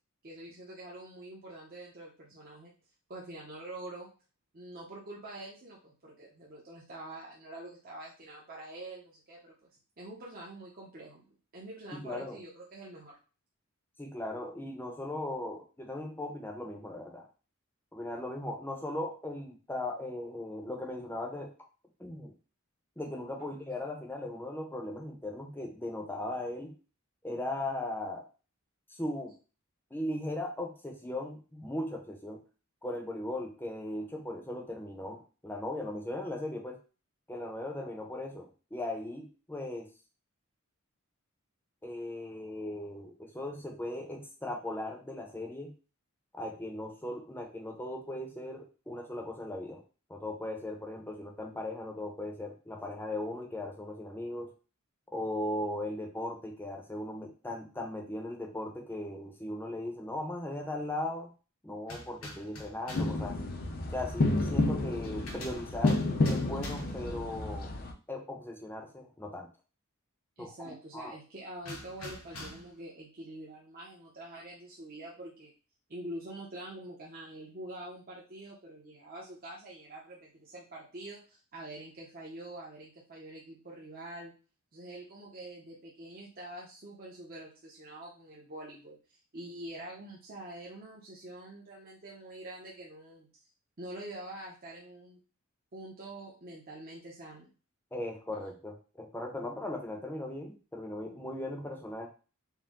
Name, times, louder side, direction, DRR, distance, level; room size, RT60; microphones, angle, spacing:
voice 1, 0.2-2.7 3.1-4.1 4.5-9.5 10.0-11.2 11.5-13.2 23.4-23.5 70.4-75.5 75.9-84.3 84.7-93.3 93.8-95.2 95.7-97.4, right 1 dB, 45° right, -4 dB, 0.9 m, -45 dB
voice 2, 11.9-12.4 14.0-17.3 17.9-21.5 22.0-22.3 23.0-26.7 27.2-28.2 29.0-29.3 29.9-32.4 32.8-36.8 37.3-39.9 41.8-45.7 46.3-49.8 50.1-54.5 55.1-61.3 61.6-63.4 63.9-66.0 66.3-67.7 68.1-69.5 70.4-71.1 97.9-102.1, left 1 dB, 10° left, 2 dB, 0.7 m, -38 dB
sound 1, 61.9-63.2 65.0-67.1 71.6-72.8, left 1 dB, 70° left, 1.2 m, -46 dB
sound 2, 62.9-67.9, left 2 dB, 45° left, 0.6 m, -30 dB
4.5 x 2.2 x 3.7 m, 0.34 s
head